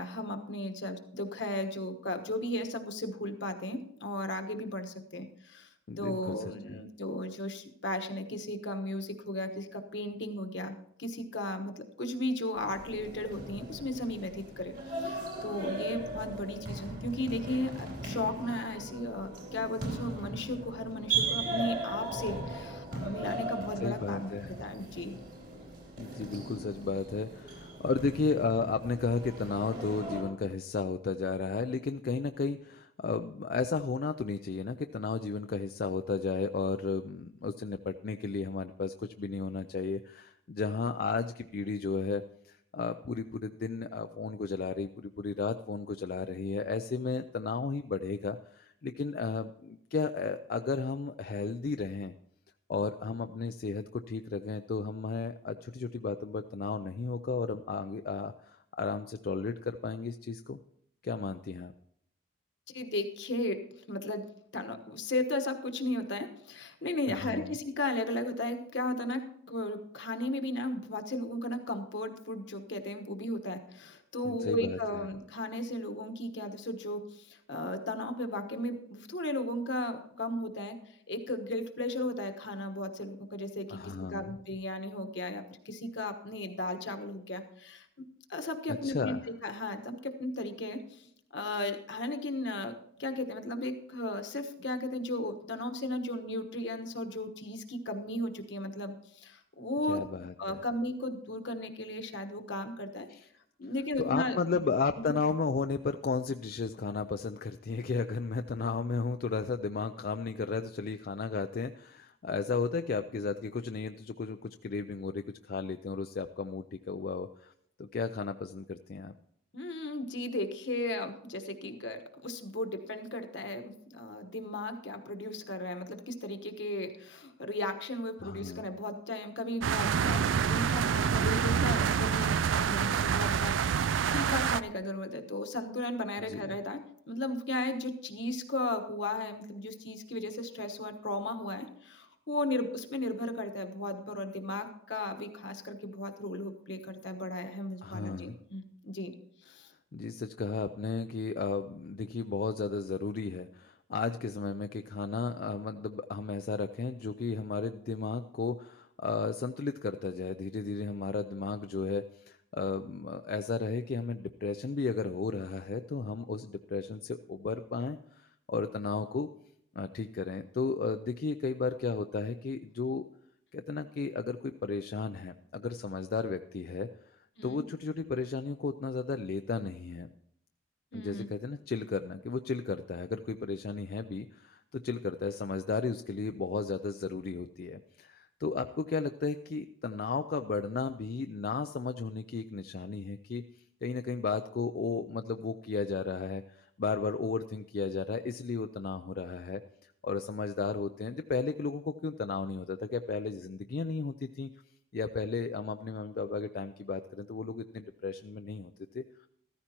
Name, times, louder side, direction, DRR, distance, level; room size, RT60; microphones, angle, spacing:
voice 1, 0.0-5.7 5.9-25.2 62.7-63.6 63.9-64.3 64.5-80.8 81.1-87.8 88.3-91.0 91.3-100.0 100.4-103.1 103.6-104.6 105.0-105.1 119.5-149.1 149.5-149.7 177.4-177.6 180.9-181.3, left 1 dB, 70° left, 6 dB, 1.2 m, -35 dB
voice 2, 5.9-6.8 23.8-24.5 26.0-52.1 52.7-60.6 61.0-61.7 67.1-67.5 74.3-75.0 83.7-84.3 88.8-89.2 99.9-100.6 103.1-103.3 104.0-117.5 117.8-119.1 128.2-128.6 136.3-136.6 147.8-148.4 149.9-169.3 169.8-173.0 173.5-176.9 177.4-180.1 180.9-193.4 193.8-199.6 200.0-204.5 204.9-209.0, left 4 dB, 50° left, 8 dB, 0.4 m, -34 dB
sound 1, 12.6-30.2, right 2 dB, 45° right, 2.9 m, -38 dB
sound 2, 129.6-134.6, right 7 dB, 85° right, 0.4 m, -27 dB
14.5 x 14.0 x 2.9 m, 0.70 s
head